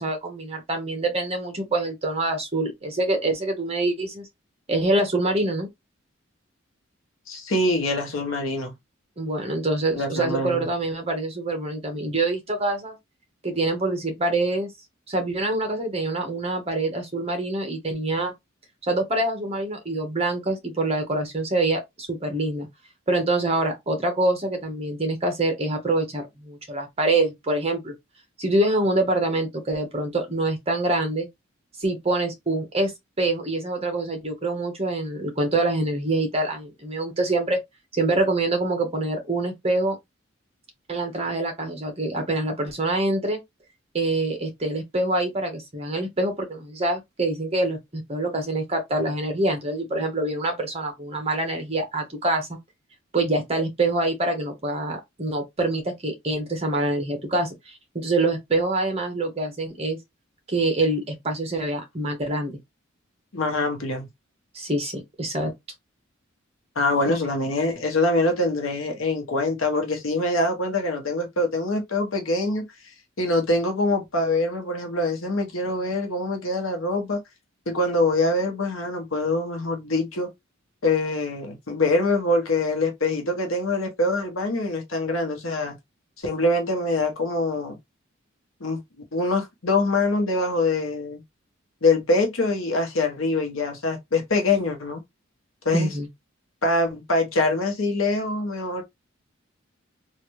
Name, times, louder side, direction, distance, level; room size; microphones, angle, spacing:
voice 1, 0.0-4.3 4.7-5.7 9.2-13.0 13.4-14.7 15.1-18.3 18.9-22.7 23.1-27.9 28.4-31.3 31.8-32.9 33.2-37.6 37.9-40.0 40.9-43.4 43.9-52.6 53.1-60.0 60.5-62.6 64.5-65.5 95.7-96.1, right 2 dB, 30° right, 1.0 m, -25 dB
voice 2, 7.3-8.7 9.9-10.7 63.3-64.1 66.7-72.6 73.2-77.2 77.7-80.3 80.8-85.8 86.2-87.8 88.6-88.8 89.1-91.2 91.8-95.0 95.6-96.0 96.6-98.8, left 2 dB, 90° left, 1.1 m, -24 dB
3.2 x 2.5 x 3.0 m
head